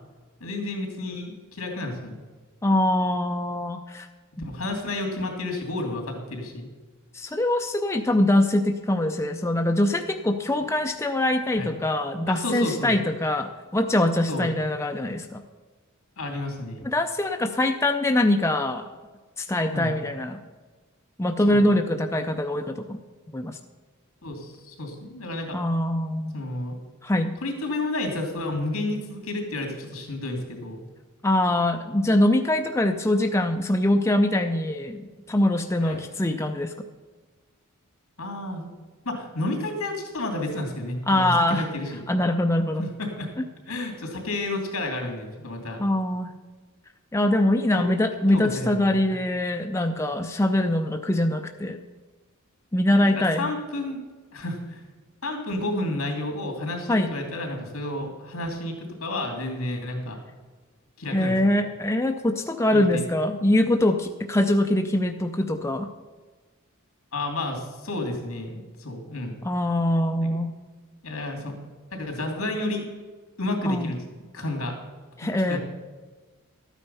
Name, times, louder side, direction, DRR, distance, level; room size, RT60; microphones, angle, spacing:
voice 1, 0.4-2.2 4.4-6.7 11.5-11.7 12.3-13.0 14.3-14.5 16.2-16.9 19.7-20.0 21.5-21.6 24.2-25.6 26.3-26.7 27.4-30.9 35.8-36.0 38.2-38.7 39.0-42.0 43.0-43.3 43.7-45.8 47.8-47.9 48.3-49.2 53.2-54.0 54.3-54.8 55.2-60.2 61.0-61.3 62.7-63.0 67.1-69.4 70.2-70.3 71.0-71.6 71.9-72.8 73.4-74.1 74.3-74.8 75.5-75.6, left 2 dB, 70° left, 2 dB, 2.8 m, -31 dB
voice 2, 2.6-4.1 7.1-15.4 16.8-18.9 19.4-20.4 21.2-23.0 23.3-23.6 25.5-26.4 27.0-27.3 31.2-36.7 41.1-41.7 42.1-42.9 45.8-46.3 47.1-51.8 52.7-53.5 56.9-57.1 61.1-65.9 69.4-70.6 73.7-73.9 75.2-75.6, left 1 dB, 15° left, 5 dB, 0.4 m, -23 dB
13.0 x 9.1 x 5.5 m, 1.4 s
head